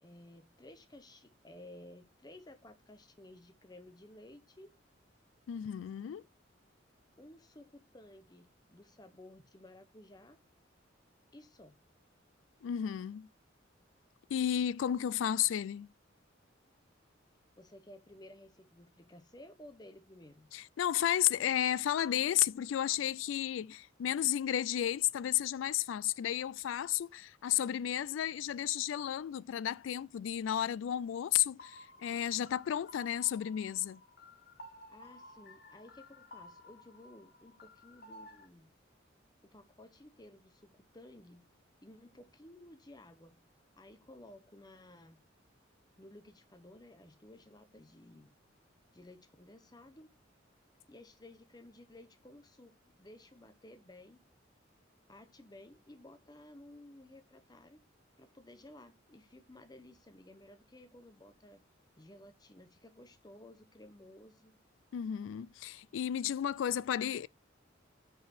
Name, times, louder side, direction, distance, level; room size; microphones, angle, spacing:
voice 1, 0.0-4.7 7.2-10.4 11.3-11.7 17.6-20.5 34.9-38.7 39.4-41.5 41.8-43.4 43.8-45.2 46.0-48.3 48.9-50.1 50.9-54.2 55.1-57.8 58.2-61.6 62.0-64.6, left 1 dB, 20° left, 0.9 m, -55 dB
voice 2, 5.5-6.2 12.6-13.3 14.3-15.9 20.5-34.0 64.9-67.3, left 11 dB, 80° left, 0.3 m, -33 dB
sound 1, 31.6-38.5, left 1 dB, 55° left, 1.2 m, -55 dB
5.4 x 4.9 x 5.9 m
head